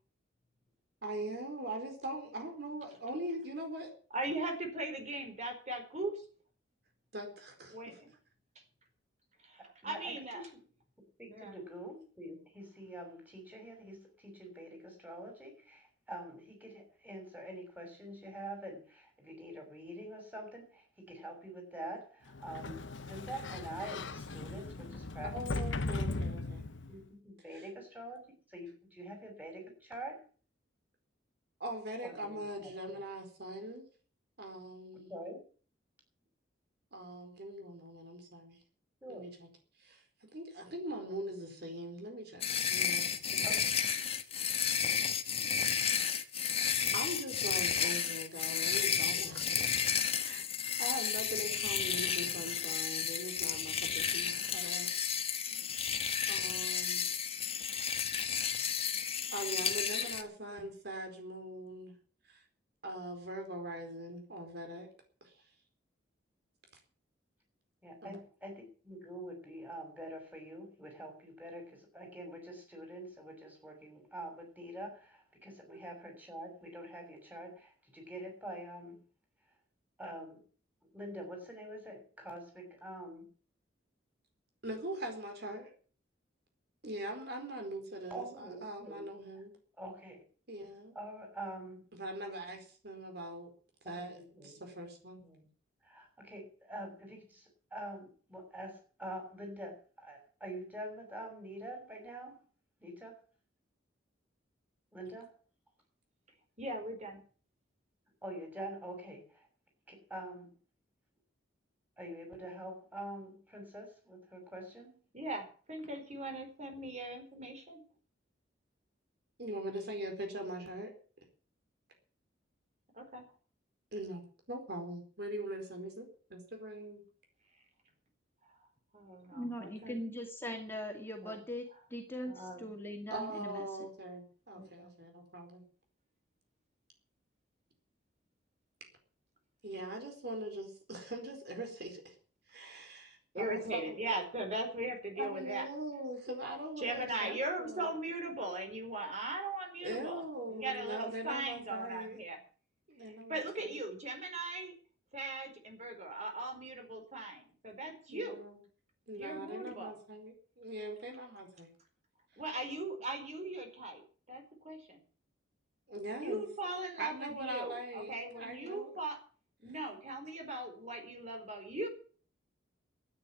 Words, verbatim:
I am. I just don't. I don't know. What, only you know what? Uh, you have to play the game. Duck, duck, goose. Duck, duck. Wait. I mean, uh, speak yeah. to Nagul. He's the um, teacher here. He's teaching Vedic astrology. Um, he could answer any questions you have, and if you need a reading or something, he could help you with that. Um, Linda and I, as students, we're just practicing Vedic astrology. So, you, do you have your Vedic chart? Oh, Vedic, I'm a Gemini sun. Um, sorry? Um, give me one moment, I'm sorry. Sure. Let me check. I think I think my moon is the same. Let me check. Okay. I'm just like over it, guys. I have nothing in common with the sun signs. It is not my cup of tea at all. Um, oh yeah, I'm a Gemini sun, Sag moon, uh, Virgo rising on Vedic. Yeah, I, I think Nagul would be um, better for you. It would help you better because, again, we're just students and we're just working uh, with Nita because we have her chart. We don't have your chart. Did you get it by um, um, Linda? What's the name of it? Cosmic. Um... Nagul has my chart. Yeah, I'm, I'm not new to this. Oh, I, um, I know him. Okay. Yeah. Uh, um, but I never asked him about that. It's the first one. Okay. Um, if you could just, um, well, ask uh, Linda, are you done with um, Nita right now? Nita? Linda? Yeah, we're done. Oh, you're done? Okay. Um, are you able to help um, Princess with her question? Yeah. Princess, you want to send me your information? You want me to send you a picture of my chart? Okay. No, no problem. Where do you want to send me some? Instagram? Oh, no, no, you can just send uh, your birthday details um, to Linda oh, in a message. Okay, okay, okay, no problem. Yeah, I just want to just, I'm just irritated. Irritated, yeah, so that's we have to deal I with know, that. I don't Gemini, you're so mutable, and you want, I don't want mutable. Ew, you got a little no, sign going on here. But look at you, Gemini, Sag, and Virgo are all mutable signs. So that's you. No, You're mutable. Yeah, they're not my type. Well, are you are you your type? That's the question. Yes. You fall in love with you. Like. Okay, when I you fall, no, tell me about what you love about you.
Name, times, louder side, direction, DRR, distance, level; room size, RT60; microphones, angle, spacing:
voice 1, 1.0-3.9 7.1-8.0 25.3-26.6 27.5-27.6 31.6-33.8 34.4-35.1 36.9-38.6 39.1-39.5 39.8-40.0 40.3-42.4 42.7-43.4 46.9-49.7 50.2-50.4 50.8-54.9 55.9-57.0 59.3-61.9 62.3-62.4 62.8-64.9 65.2-65.3 68.0-68.2 75.7-75.8 84.6-85.7 86.8-89.5 90.5-90.9 91.9-93.5 93.8-95.2 119.4-120.9 123.9-124.2 124.5-127.0 133.1-135.6 139.6-142.1 142.5-144.0 145.2-147.9 149.8-152.2 152.9-153.8 158.1-158.6 159.1-161.7 165.9-166.5 167.0-168.9, right 1 dB, 60° right, 5 dB, 4.5 m, -42 dB
voice 2, 4.1-6.2 7.7-8.1 9.4-10.4 11.3-11.5 106.6-107.2 115.1-117.8 122.9-123.3 128.9-130.0 131.2-131.4 132.3-132.7 134.5-134.9 143.3-145.7 146.8-150.2 150.5-152.4 153.3-154.7 155.1-158.4 159.1-159.9 162.4-164.0 164.3-165.0 166.2-169.2 169.6-171.9, right 2 dB, 40° right, 5 dB, 4.7 m, -39 dB
voice 3, 9.6-10.5 11.2-25.7 26.9-30.2 32.0-33.0 34.9-35.4 39.0-39.3 43.4-43.8 67.8-79.0 80.0-80.4 80.9-83.3 88.1-89.0 89.8-90.2 90.9-91.8 93.8-94.6 95.2-95.5 95.8-102.4 102.8-103.2 104.9-105.3 108.2-109.5 109.9-110.5 112.0-115.0, right 1 dB, 10° right, 3 dB, 6.5 m, -46 dB
Sliding door, 22.3-27.0, left 3 dB, 75° left, 1.0 m, -38 dB
sound 1, 42.4-60.2, left 7 dB, 30° left, 1.5 m, -32 dB
voice 4, 129.3-131.7 131.9-133.7, equal, 10° left, 2 dB, 2.3 m, -41 dB
13.0 x 9.8 x 9.5 m, 0.42 s
head